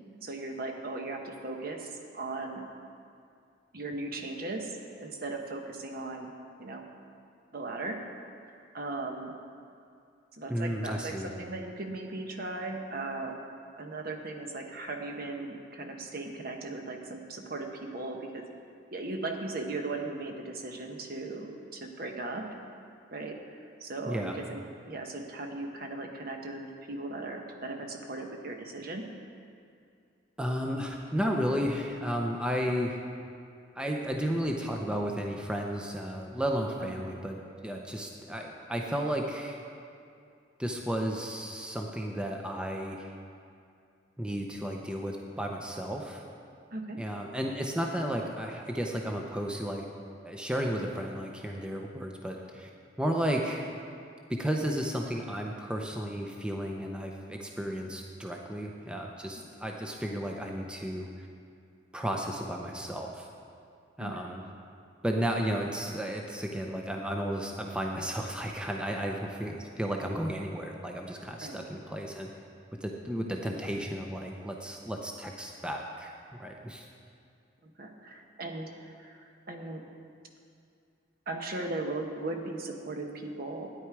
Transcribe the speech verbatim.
So you're like, oh, you have to focus on your new changes instead of focusing on, you know, the latter. Um, so that's like, Mm, I that's like see. something that you could maybe try. Uh, another thing is like, have you been kind of staying connected with like some supportive people? Because yeah, you, like you said, you're the one who made the decision to, to break up, right? So I Yeah. guess, yeah. So have you kind of like connected with people that are, that have been supportive with your decision? Um, not really. Um, I I I didn't really talk about with any friends, uh, let alone family, but yeah, just I I felt like this was something that I needed to like deal with by myself. Okay. Yeah, and it's not that like I, I guess like I'm opposed to like uh, sharing with a friend, like hearing their words, but more like because this is something I'm personally feeling and I've experienced directly. Yeah, just I just figure like I need to process it by myself. Okay. Um, but now, you know, it's it's again like I'm I'm always I'm finding myself like I'm, I I don't feel feel like I'm going anywhere. Like I'm just kind of Right. stuck in place and with the with the temptation of like let's let's text back, right? Okay. And I mean, I'm sure there will, would be supportive people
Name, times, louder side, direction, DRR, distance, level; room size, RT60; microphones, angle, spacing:
voice 1, 0.2-1.9 2.1-2.7 3.7-4.7 5.0-6.3 6.6-6.9 7.5-8.0 8.7-9.3 10.4-13.4 13.8-18.4 18.9-22.5 23.1-23.4 23.8-29.1 36.8-37.2 46.7-47.0 64.0-64.2 71.4-71.6 77.6-78.7 79.0-79.8 81.3-83.7, right 2 dB, 50° right, 3 dB, 1.1 m, -37 dB
voice 2, 10.5-11.3 24.1-24.4 30.4-33.0 33.7-39.6 40.6-43.1 44.2-46.2 47.0-49.8 50.2-52.7 53.0-53.7 54.3-61.3 61.9-63.3 64.0-64.4 65.0-72.3 72.8-76.9, equal, 5° right, 1 dB, 0.7 m, -33 dB
12.5 x 9.9 x 4.8 m, 2.4 s
head